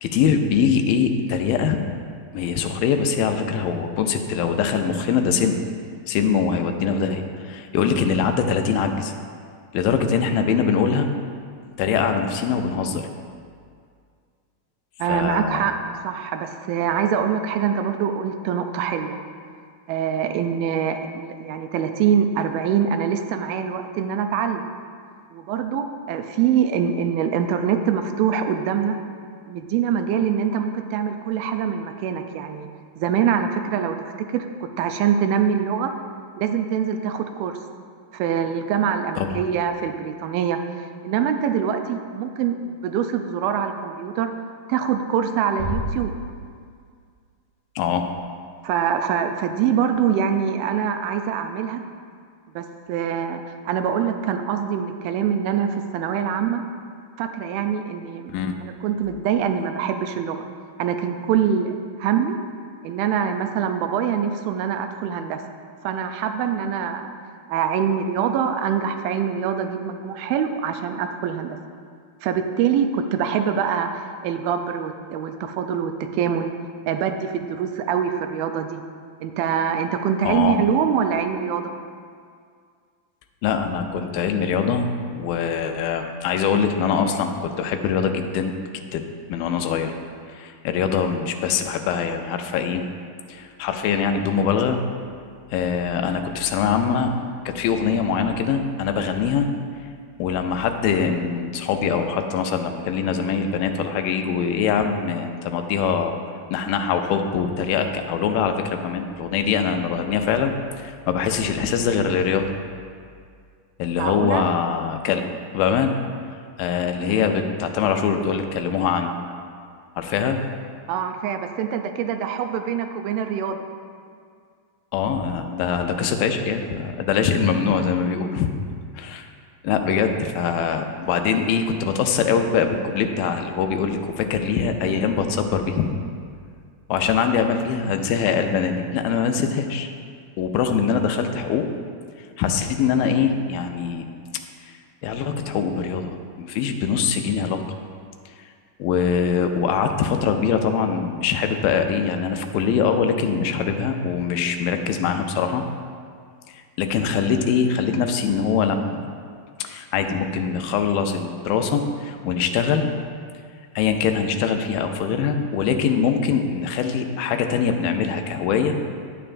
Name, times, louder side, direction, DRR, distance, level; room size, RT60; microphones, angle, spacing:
voice 1, 0.0-1.8 2.3-5.6 6.1-9.1 9.7-11.1 11.8-13.1 15.1-15.6 39.2-39.4 47.8-48.1 58.3-58.6 80.3-80.6 83.4-88.5 88.9-89.0 89.3-89.9 90.3-92.8 93.3-94.8 95.5-97.1 97.5-99.5 100.2-106.1 106.5-112.5 113.8-115.2 115.5-116.0 116.6-119.1 120.0-120.4 124.9-128.5 129.0-129.3 129.6-135.9 136.9-139.9 140.4-141.7 142.4-144.1 144.7-144.8 145.0-147.6 148.8-155.6 156.8-159.1 159.6-162.9 163.8-168.8, left 6 dB, 80° left, 5 dB, 2.3 m, -23 dB
voice 2, 15.0-19.2 19.9-24.7 25.3-29.0 29.5-32.7 33.0-35.9 36.4-37.6 38.1-40.6 41.0-44.3 44.7-46.1 48.6-51.8 52.6-56.6 57.2-58.3 58.6-60.5 60.8-62.4 62.8-65.4 65.8-67.2 67.5-71.6 72.2-76.5 76.9-78.8 79.2-81.7 114.0-114.5 120.9-123.6, right 8 dB, 80° right, 7 dB, 2.2 m, -24 dB
sound 1, 45.6-47.2, equal, 45° right, 0.9 m, -31 dB
9.7 x 8.9 x 2.6 m, 2.1 s
omnidirectional pair, 4.3 m